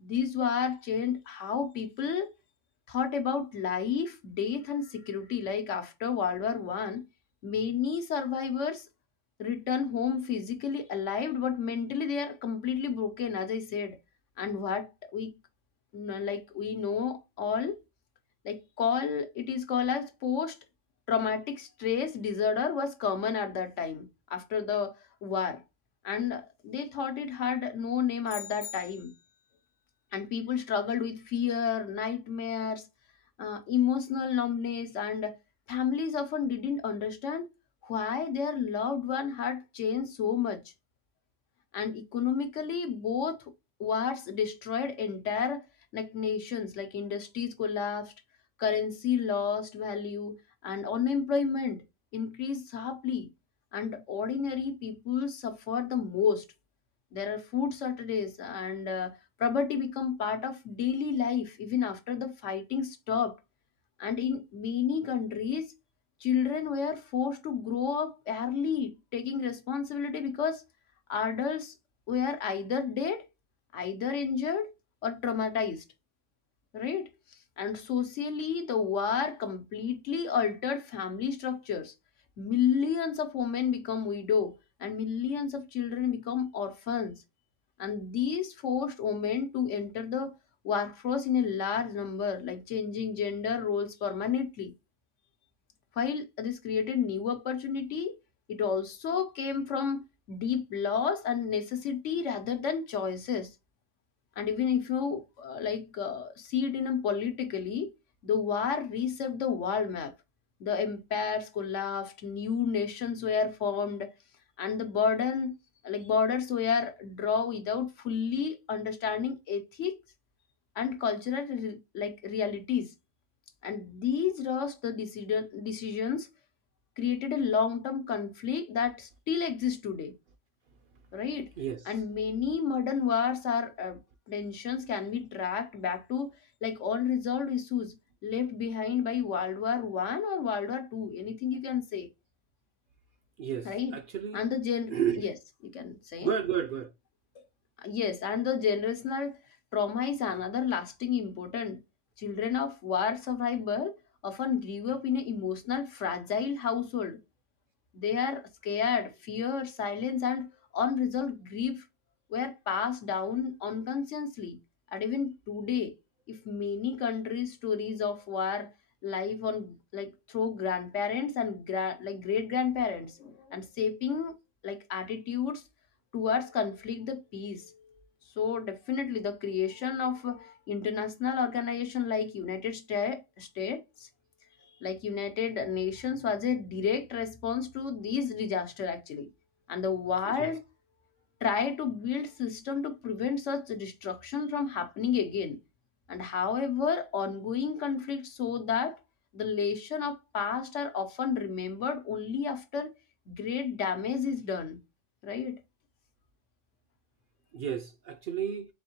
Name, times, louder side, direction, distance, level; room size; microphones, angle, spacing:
voice 1, 0.0-2.3 2.9-7.0 7.4-8.9 9.4-14.0 14.4-15.3 15.9-17.7 18.4-20.6 21.1-25.0 25.2-25.6 26.0-29.1 30.1-32.9 33.4-35.4 35.7-37.5 37.8-40.6 41.7-43.5 43.8-45.7 45.9-48.1 48.6-50.3 50.6-51.8 52.1-53.3 53.7-56.4 57.1-63.4 64.0-65.7 66.2-70.6 71.1-71.7 72.1-73.2 73.7-74.7 75.0-75.8 76.7-77.1 77.6-81.9 82.4-84.5 84.8-87.1 87.8-90.3 90.6-94.7 96.0-98.1 98.5-103.5 104.4-107.9 108.2-110.1 110.6-114.1 114.6-115.5 115.8-120.0 120.8-122.9 123.6-126.3 127.0-130.1 131.1-131.5 131.8-134.0 134.3-136.3 136.6-138.0 138.2-142.1 143.6-144.0 144.3-145.4 145.6-146.3 147.8-149.4 149.7-151.8 152.2-153.9 154.2-157.2 157.9-160.5 160.7-161.8 162.3-164.6 164.9-165.9 166.3-168.7 169.0-174.3 174.6-175.6 176.1-177.7 178.4-184.1 184.8-189.3 189.7-190.6 191.4-195.6 196.1-199.0 199.3-202.9 203.3-204.8 205.2-205.6, left 7 dB, 80° left, 1.2 m, -31 dB
sound 1, 28.3-29.4, left 10 dB, 60° left, 0.7 m, -43 dB
voice 2, 143.4-144.4 144.9-145.2 146.2-146.9 207.5-208.7, right 8 dB, 60° right, 0.6 m, -31 dB
4.2 x 3.5 x 2.8 m
omnidirectional pair, 1.2 m